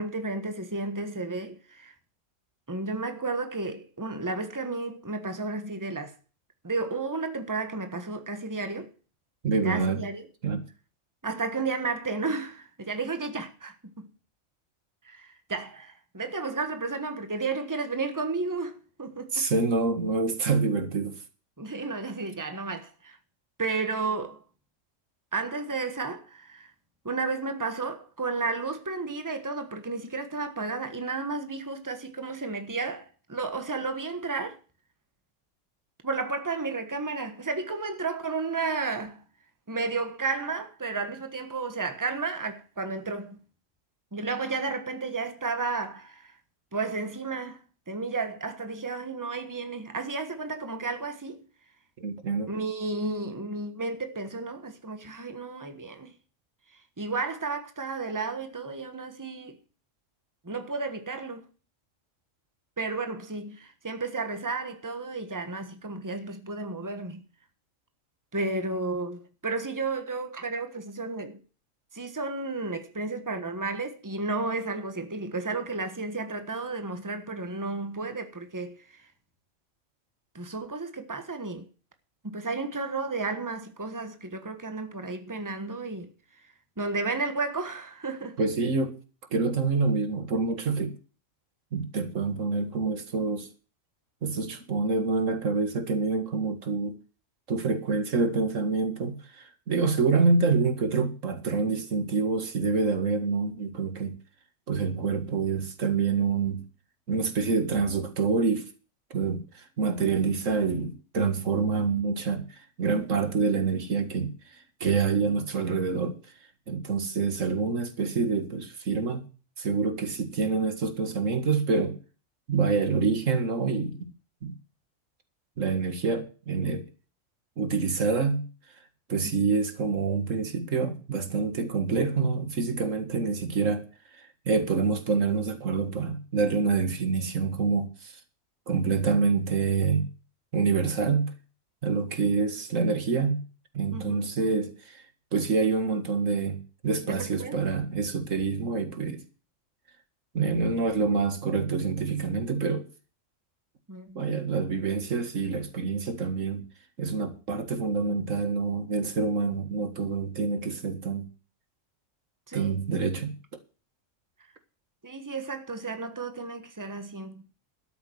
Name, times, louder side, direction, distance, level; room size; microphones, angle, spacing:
voice 1, 0.0-1.9 2.7-6.1 6.6-8.9 9.6-10.3 11.2-13.7 15.0-19.5 21.6-23.2 23.6-24.4 25.3-26.7 27.0-34.6 36.0-39.2 39.7-43.4 44.1-46.3 46.7-51.4 52.5-56.1 57.0-59.6 60.4-61.4 62.8-67.2 68.3-71.4 71.9-79.1 80.3-81.7 82.2-86.1 86.8-88.4 143.9-144.3 147.0-147.6 153.9-154.2 162.5-162.7 165.0-167.4, right 3 dB, 15° right, 1.4 m, -32 dB
voice 2, 9.4-10.0 10.4-10.6 19.3-21.2 52.0-52.5 88.4-89.0 89.3-91.0 91.7-93.5 94.2-97.0 97.5-104.2 104.7-106.6 107.1-108.7 109.1-116.2 116.7-119.3 119.6-122.0 122.5-124.1 124.4-124.5 125.6-126.8 127.6-128.5 129.1-133.8 134.2-138.1 138.7-140.1 140.5-141.3 141.8-143.4 143.7-145.0 145.3-149.2 150.3-152.9 154.1-156.6 157.0-161.3 162.5-163.4, right 4 dB, 80° right, 2.1 m, -27 dB
13.0 x 7.0 x 7.7 m
omnidirectional pair, 1.3 m